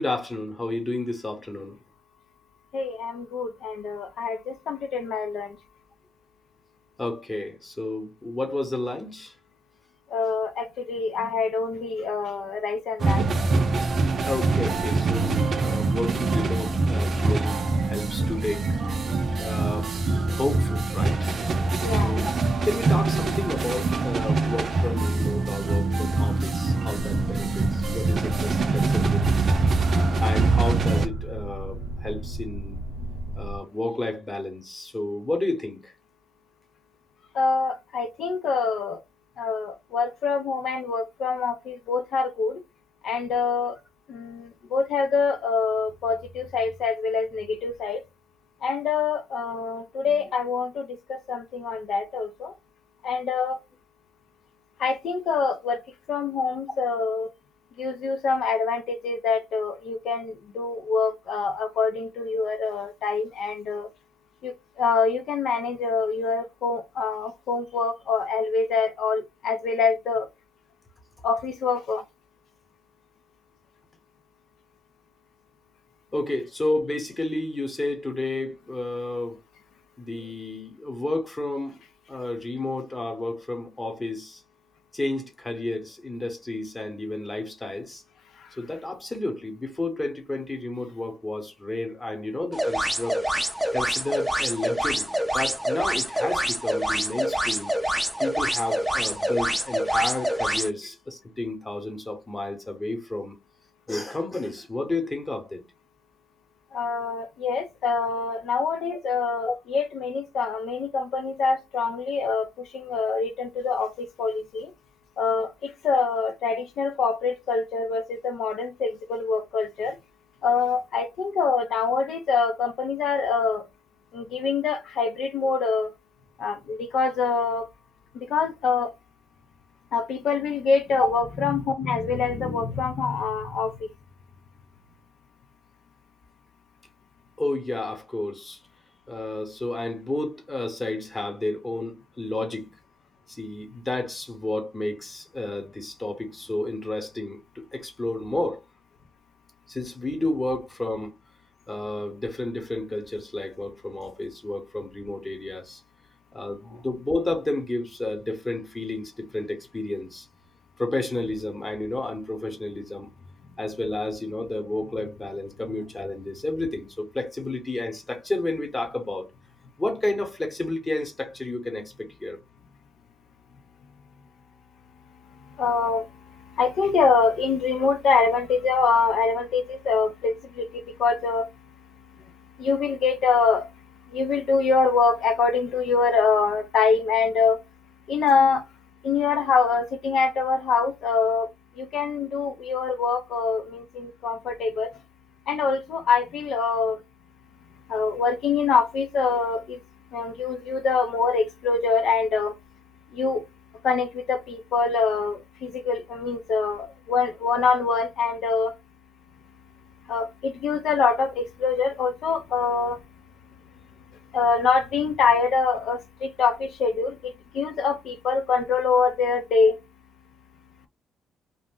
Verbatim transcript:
Good afternoon. How are you doing this afternoon? Hey, I'm good, and uh, I had just completed my lunch. Okay, so what was the lunch? Uh, actually, I had only uh, rice and dal. Okay, okay. So uh, working remote actually helps to take uh, home food, right? So Yeah. can we talk something about uh, work from remote or work from office? How that benefits? What is the flexibility, and how does it uh, helps in uh, work-life balance? So what do you think? Uh, I think uh, uh, work from home and work from office both are good, and uh, mm, both have the uh, positive sides as well as negative sides. And uh, uh, today I want to discuss something on that also. And uh, I think uh, working from homes uh, gives you some advantages that uh, you can do work uh, according to your uh, time, and uh, you uh, you can manage uh, your home uh, homework or always at all as well as the office work. uh, Okay, so basically, you say today uh, the work from uh, remote or work from office changed careers, industries, and even lifestyles. So that absolutely before twenty twenty, remote work was rare and you know the considered considered a luxury. But now it has become the mainstream. People have uh, built entire careers sitting thousands of miles away from their companies. What do you think of that? Uh, yes, uh, nowadays, uh, yet many sta- many companies are strongly uh, pushing uh, return to the office policy. Uh, it's a traditional corporate culture versus the modern flexible work culture. Uh, I think uh, nowadays uh, companies are uh, giving the hybrid mode uh, uh, because uh, because uh, uh, people will get uh, work from home as well as the work from uh, office. Oh yeah, of course. Uh, so and both uh, sides have their own logic. See, that's what makes uh, this topic so interesting to explore more. Since we do work from uh, different different cultures, like work from office, work from remote areas, uh, the, both of them gives uh, different feelings, different experience, professionalism and you know unprofessionalism, as well as you know the work life balance, commute challenges, everything. So flexibility and structure, when we talk about, what kind of flexibility and structure you can expect here? Uh, I think uh, in remote the advantage uh, advantage is uh, flexibility because uh, you will get uh, you will do your work according to your uh, time, and uh, in a in your house uh, sitting at our house uh, you can do your work uh, means in comfortable. And also I feel uh, uh, working in office uh, is uh, gives you the more exposure, and uh, you connect with the people uh, physical uh, means uh, one one on one, and uh, uh, it gives a lot of exposure also. Uh, uh, not being tired uh, a strict office schedule, it gives a people control over their day.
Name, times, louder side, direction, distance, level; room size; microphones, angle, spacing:
voice 1, 0.0-1.8 7.0-9.3 14.3-18.8 19.4-19.9 20.3-21.3 21.9-22.3 22.6-29.5 29.8-32.8 33.4-35.9 76.1-79.4 80.0-81.8 82.1-84.4 84.9-88.0 88.6-93.2 93.7-97.7 98.2-103.4 103.9-105.6 109.4-109.6 131.0-131.1 137.4-138.6 139.1-142.7 143.3-148.6 149.7-151.1 151.7-155.8 156.3-160.3 160.8-163.1 163.6-169.3 169.8-172.4, left 2 dB, 20° left, 0.9 m, -31 dB
voice 2, 2.7-5.6 10.1-13.3 21.8-22.1 37.3-39.0 39.4-42.6 43.0-43.8 44.1-48.0 48.6-52.5 53.0-53.6 54.8-55.8 56.1-57.3 57.8-63.9 64.4-70.3 71.2-72.0 106.7-114.7 115.2-119.9 120.4-123.6 124.1-125.9 126.4-127.7 128.1-128.9 129.9-133.9 175.6-176.0 176.5-181.5 182.6-183.7 184.1-187.6 188.1-188.6 189.0-191.5 191.8-194.9 195.5-197.0 197.9-199.8 200.1-202.5 203.1-203.4 203.8-208.7 210.1-213.0 214.3-219.8, left 5 dB, 70° left, 0.5 m, -25 dB
sound 1, 13.0-31.1, right 3 dB, 50° right, 0.4 m, -24 dB
sound 2, 27.0-33.6, right 1 dB, 85° right, 0.7 m, -34 dB
sound 3, 92.5-100.7, equal, ahead, 0.5 m, -26 dB
2.5 x 2.1 x 3.5 m
cardioid pair, 90°, 0 cm